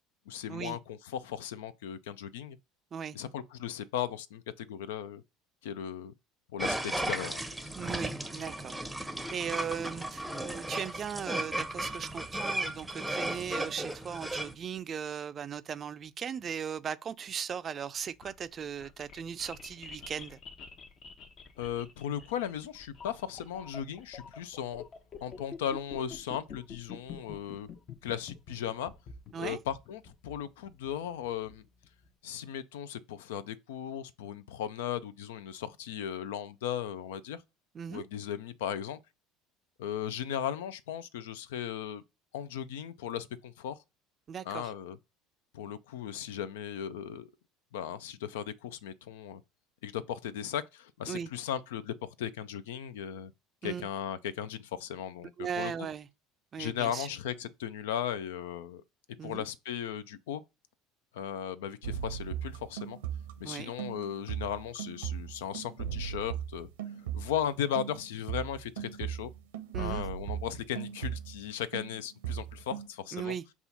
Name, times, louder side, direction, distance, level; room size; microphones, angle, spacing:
voice 1, 0.3-2.6 3.1-5.2 5.6-6.1 6.5-7.4 21.6-24.8 25.2-27.7 28.0-28.9 29.4-31.6 32.2-37.4 37.9-39.0 39.8-42.0 42.3-43.8 44.5-45.0 45.5-47.3 47.7-49.4 49.8-53.3 53.6-55.3 55.6-55.7 56.6-58.8 59.2-60.4 61.1-63.0 63.4-66.7 67.1-69.3 69.7-73.3, left 9 dB, 80° left, 0.4 m, -37 dB
sound 1, 6.6-14.5, right 1 dB, 5° right, 0.6 m, -35 dB
voice 2, 7.7-8.8 9.3-20.4 29.3-29.6 37.7-38.1 44.3-44.7 51.1-51.3 53.6-53.9 55.4-56.1 56.5-57.1 59.2-59.4 63.4-63.7 69.7-70.1 73.1-73.4, right 7 dB, 40° right, 0.4 m, -38 dB
sound 2, 18.0-32.1, left 6 dB, 45° left, 0.8 m, -47 dB
sound 3, 61.8-67.5 67.8-71.5 71.7-72.9, right 9 dB, 85° right, 0.7 m, -38 dB
5.5 x 2.4 x 4.0 m
hypercardioid pair, 80°, 0 cm